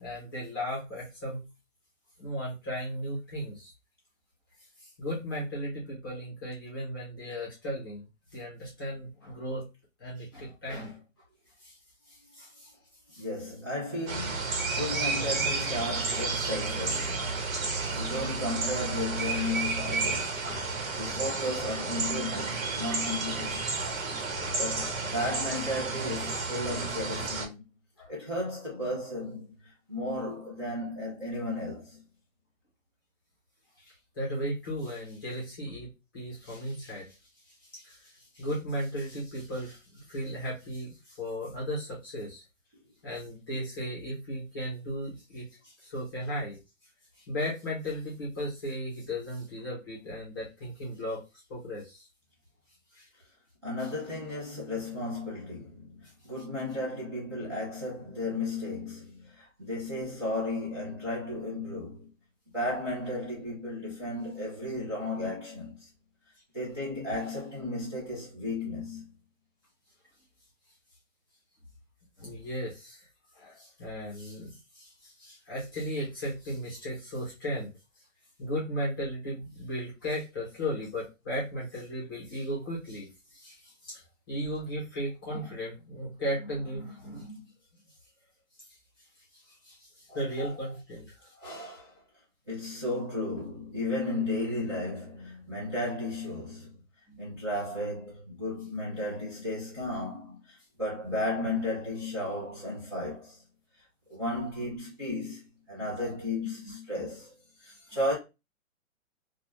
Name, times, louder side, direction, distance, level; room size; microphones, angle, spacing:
voice 1, 0.0-1.5 2.2-3.7 4.8-9.7 10.0-11.0 11.6-11.7 12.1-12.7 13.1-13.3 24.2-25.0 28.0-28.1 33.8-37.1 37.7-42.4 43.0-46.6 47.3-51.2 51.5-52.0 52.9-53.1 72.2-73.0 73.3-77.7 78.4-83.1 83.3-84.0 84.3-87.4 89.6-91.3 97.1-97.4 106.6-107.1, equal, 15° left, 0.7 m, -36 dB
voice 2, 13.2-17.4 17.9-23.7 24.2-27.7 28.1-29.5 29.9-32.0 46.2-46.3 53.6-62.1 62.5-65.9 66.5-69.1 90.1-90.8 91.4-91.9 92.5-96.8 97.2-103.4 104.1-105.4 105.7-107.3 107.6-108.1, left 2 dB, 20° right, 0.5 m, -34 dB
sound 1, 14.1-27.4, right 4 dB, 90° right, 1.0 m, -31 dB
2.5 x 2.3 x 3.1 m
hypercardioid pair, 170°, 40 cm